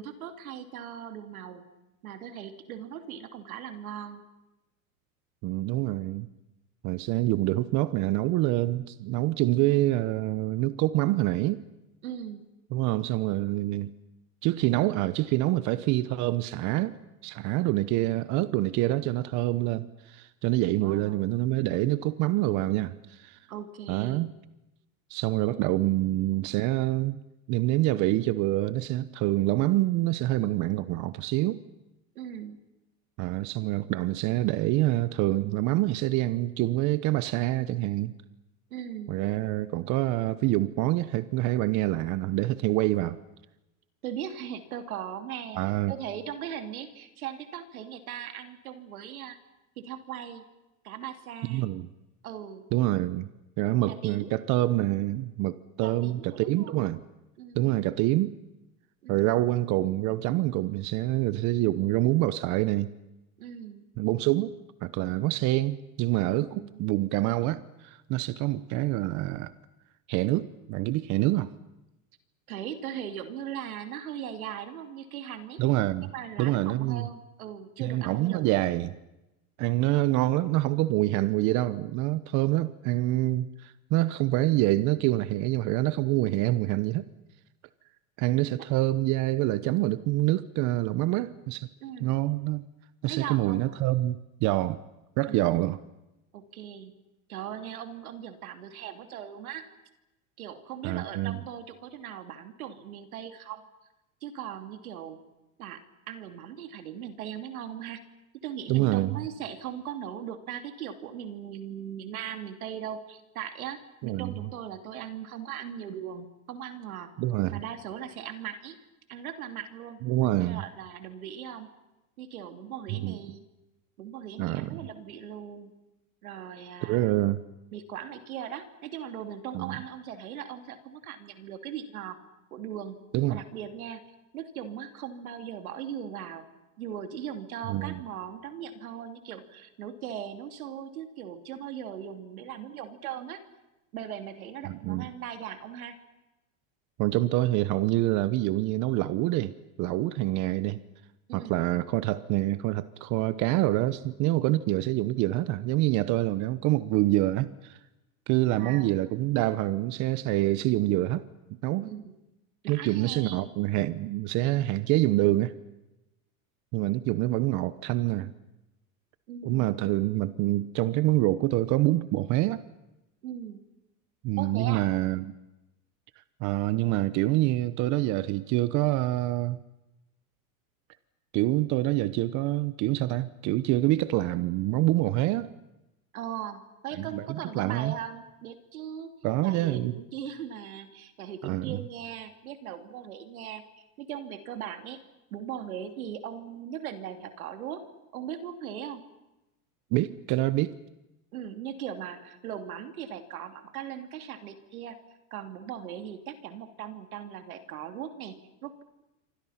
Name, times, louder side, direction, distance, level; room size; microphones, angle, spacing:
voice 1, 0.0-1.6 2.0-4.2 12.0-12.4 20.7-21.2 23.5-24.3 32.1-32.6 38.7-39.2 44.0-45.6 45.9-49.4 49.8-50.4 50.8-51.7 52.2-52.7 53.9-54.3 55.8-56.8 57.4-57.8 59.0-59.4 63.4-63.9 66.5-66.8 72.5-75.6 76.1-78.5 88.6-88.7 91.8-92.1 93.1-93.6 95.3-95.7 96.3-96.9 97.3-99.7 100.4-103.7 104.2-105.2 105.6-105.8 106.1-108.0 108.4-117.1 117.5-118.8 119.1-120.0 120.4-121.7 122.2-123.5 124.0-125.7 126.2-127.1 127.7-132.2 132.5-133.0 133.3-134.0 134.3-136.4 136.8-143.4 143.9-146.0 151.3-151.6 158.5-159.0 161.8-162.2 162.6-163.5 169.3-169.8 173.2-173.6 174.4-174.9 186.1-189.1 189.4-195.0 195.3-197.8 198.1-199.0 201.3-205.0 205.3-208.8, right 9 dB, 85° right, 3.1 m, -39 dB
voice 2, 5.4-6.3 6.8-11.6 12.7-13.9 14.4-17.0 17.2-23.4 23.9-24.3 25.1-27.2 27.5-31.6 33.2-38.1 39.1-43.2 45.5-45.9 51.5-51.9 52.7-53.3 53.6-57.0 57.5-58.3 59.1-62.9 64.0-64.6 64.8-69.5 70.1-71.5 75.6-76.1 76.4-77.1 77.8-79.0 79.6-87.0 88.2-91.7 92.0-92.6 93.0-94.8 95.2-95.8 100.8-101.4 108.7-109.2 114.0-114.5 117.2-117.6 120.0-120.6 122.9-123.2 124.4-124.8 126.8-127.4 129.5-129.8 133.1-133.4 137.7-138.0 144.6-145.1 147.0-149.5 149.8-150.8 151.3-157.8 158.3-161.2 161.6-161.9 162.7-165.5 166.7-168.3 169.4-172.6 174.2-175.2 176.4-179.6 181.3-185.5 186.9-187.9 189.2-189.9 191.4-191.8 199.9-200.8, right 17 dB, 45° right, 1.0 m, -26 dB
28.0 x 25.0 x 5.9 m
supercardioid pair, 130°, 42 cm